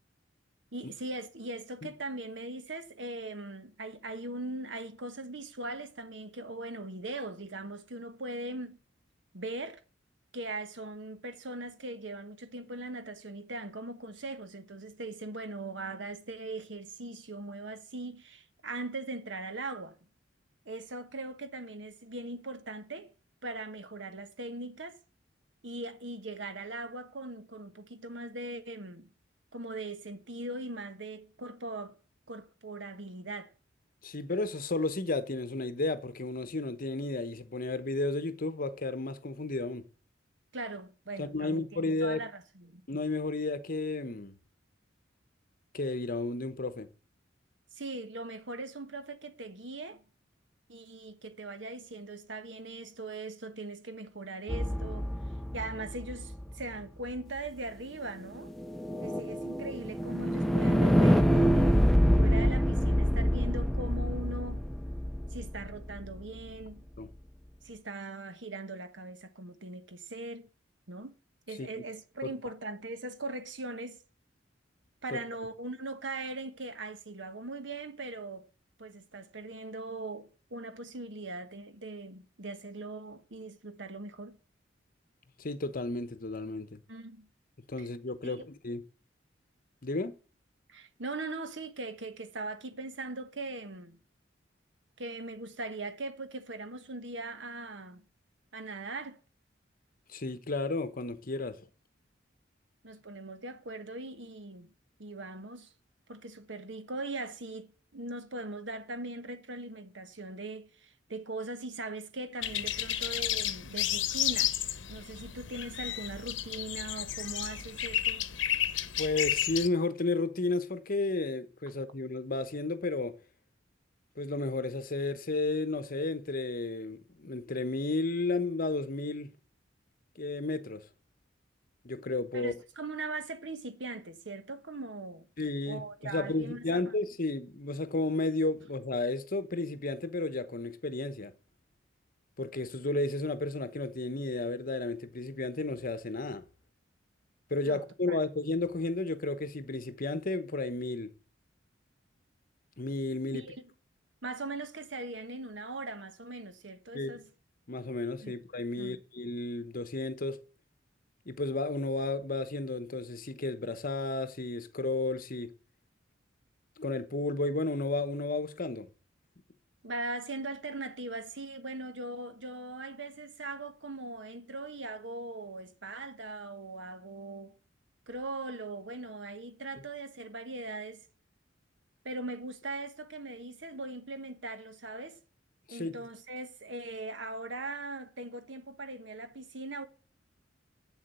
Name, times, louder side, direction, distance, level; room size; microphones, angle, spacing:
voice 1, 0.7-8.8 9.3-9.8 10.3-20.0 20.6-23.1 23.4-25.0 25.6-29.1 29.5-32.0 32.3-33.5 40.5-41.6 42.0-42.8 47.7-50.0 50.7-55.1 55.5-58.5 58.9-64.6 65.3-66.8 67.6-70.5 70.9-71.1 71.5-74.0 75.0-78.5 78.8-84.4 86.9-87.3 87.8-87.9 88.2-88.5 90.7-94.0 95.0-98.0 98.5-99.2 102.8-104.7 105.0-105.7 106.1-118.3 132.3-135.3 135.7-137.0 147.7-147.8 148.1-148.2 153.3-153.5 154.2-157.3 158.2-158.4 158.8-159.0 169.8-177.5 178.1-181.0 182.0-185.2 185.7-189.9, right 2 dB, 70° right, 1.3 m, -40 dB
voice 2, 34.0-39.8 41.2-42.2 42.9-44.4 45.7-46.9 67.0-67.1 71.6-71.7 72.2-72.3 75.1-75.2 85.4-86.8 87.7-88.8 89.8-90.1 100.1-101.6 119.0-123.1 124.2-129.3 130.2-130.8 131.8-132.5 135.4-141.3 142.4-146.4 147.5-151.1 152.8-153.4 156.9-157.2 157.7-160.4 161.3-165.5 166.8-168.9 185.7-185.9, left 2 dB, 50° left, 1.0 m, -33 dB
sound 1, 54.5-56.6 58.5-66.5, equal, ahead, 0.6 m, -27 dB
sound 2, 112.4-119.7, left 11 dB, 80° left, 0.9 m, -32 dB
7.9 x 7.3 x 8.0 m
head